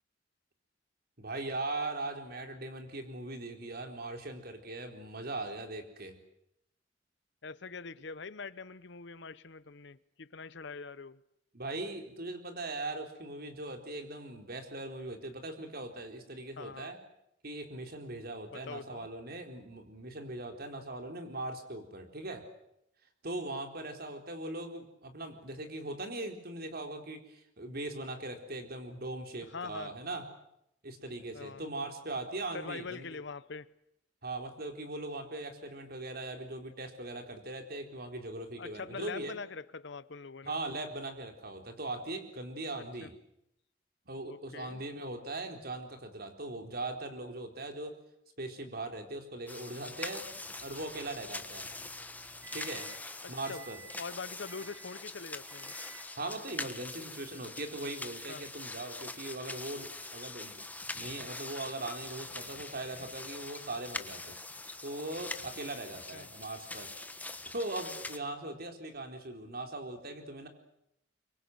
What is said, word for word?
भाई यार आज मैट डेमन की एक मूवी देखी यार, मार्शियन करके है। मजा आ गया देख के। ऐसा क्या देख लिया भाई मैट डेमन की मूवी मार्शियन में तुमने? कितना ही चढ़ाए जा रहे हो। भाई तुझे तो पता है यार, उसकी मूवी जो होती है एकदम बेस्ट लेवल मूवी होती है। पता है उसमें क्या होता है? इस तरीके से हाँ होता है हाँ। कि एक मिशन भेजा होता है बताओ नासा बताओ। वालों ने। मिशन भेजा होता है नासा वालों ने मार्स के ऊपर, ठीक है। तो वहां पर ऐसा होता है, वो लोग अपना जैसे कि होता नहीं है, तुमने देखा होगा कि बेस बना के रखते हैं एकदम डोम शेप हाँ का, हाँ। है ना। इस तरीके से तो मार्स पे आती है आर्मी। सर्वाइवल के लिए वहां पे। हाँ मतलब कि वो लोग वहाँ पे एक्सपेरिमेंट वगैरह या भी जो भी टेस्ट वगैरह करते रहते हैं कि वहाँ की ज्योग्राफी के अच्छा, बारे में अपना जो भी लैब है। बना के रखा था वहां पे उन लोगों ने। हाँ लैब बना के रखा होता है। तो आती है गंदी आंधी। अच्छा। और उस ओके। आंधी में होता है जान का खतरा। तो वो ज्यादातर लोग जो होता है, जो स्पेसशिप बाहर रहते हैं, उसको लेकर उड़ जाते हैं और वो अकेला रह जाता है, ठीक है, अच्छा। मार्स पर। और बाकी सब लोग उसे छोड़ के चले जाते हैं। हाँ मतलब इमरजेंसी सिचुएशन होती है तो वही बोलते हैं हाँ। कि तुम जाओ, क्योंकि अगर वो अगर नहीं मतलब वो अगर आने वो मतलब तो शायद ऐसा था कि वो सारे मर जाते हैं। तो वो अकेला रह जाता अच्छा। है मार्स पर। तो अब यहाँ से होती है असली कहानी शुरू। नासा बोलता है कि तुम्हें ना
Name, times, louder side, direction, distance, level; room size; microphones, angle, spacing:
voice 1, 1.2-6.2 11.5-17.0 17.4-22.5 23.2-30.2 30.8-33.2 34.2-39.3 40.4-43.1 44.1-48.0 48.4-51.7 52.5-52.9 53.3-53.8 56.2-64.4 64.8-66.9 67.5-70.5, right 2 dB, 55° right, 4.2 m, -40 dB
voice 2, 7.4-11.2 16.6-16.9 18.5-19.1 29.5-29.9 31.3-31.7 32.5-33.7 38.6-40.6 42.8-43.1 44.3-44.8 53.2-53.6 54.0-55.7 58.3-58.4 66.1-66.3, left 4 dB, 65° left, 0.9 m, -43 dB
sound 1, 49.5-68.2, left 2 dB, 10° left, 1.4 m, -43 dB
Microwave oven, 50.5-53.1 53.4-54.0 54.5-55.1 55.5-56.1, right 5 dB, 15° right, 2.6 m, -54 dB
24.5 x 24.0 x 8.0 m
head